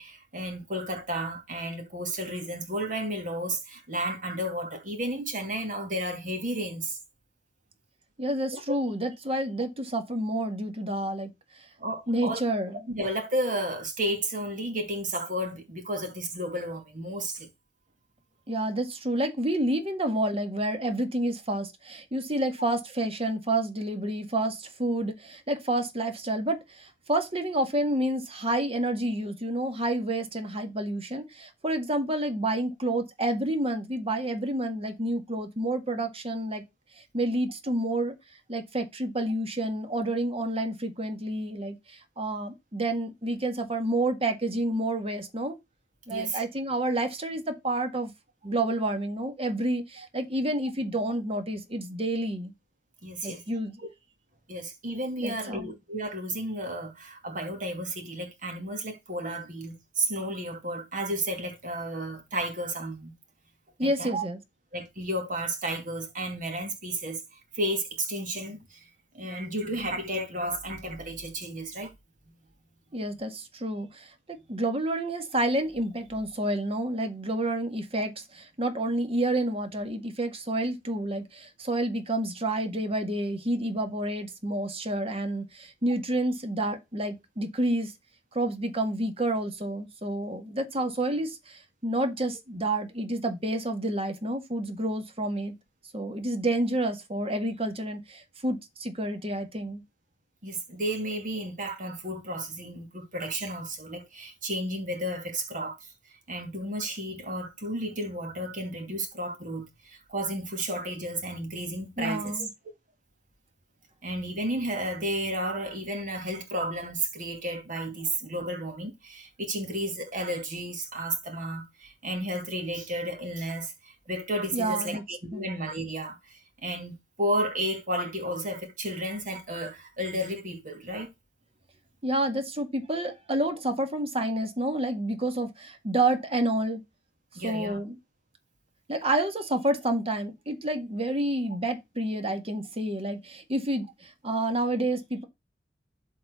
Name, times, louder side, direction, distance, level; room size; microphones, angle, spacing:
voice 1, 0.0-7.0 8.5-8.6 11.8-12.4 12.9-17.5 46.1-46.4 53.0-53.4 53.8-53.9 54.5-63.1 63.8-64.2 64.7-68.9 69.1-71.9 100.4-105.9 106.3-112.5 114.0-131.1 137.3-137.8, right 1 dB, 50° right, 2.4 m, -32 dB
voice 2, 8.2-11.3 12.1-12.8 18.5-36.6 37.0-38.2 38.5-45.6 46.1-48.1 48.4-52.5 53.2-53.8 55.2-55.7 63.8-64.4 72.9-87.9 88.3-95.5 95.9-99.8 112.0-112.5 124.5-125.0 125.3-125.5 132.0-136.8 137.4-138.0 138.9-145.2, right 1 dB, 35° right, 1.8 m, -29 dB
7.5 x 4.2 x 6.8 m
head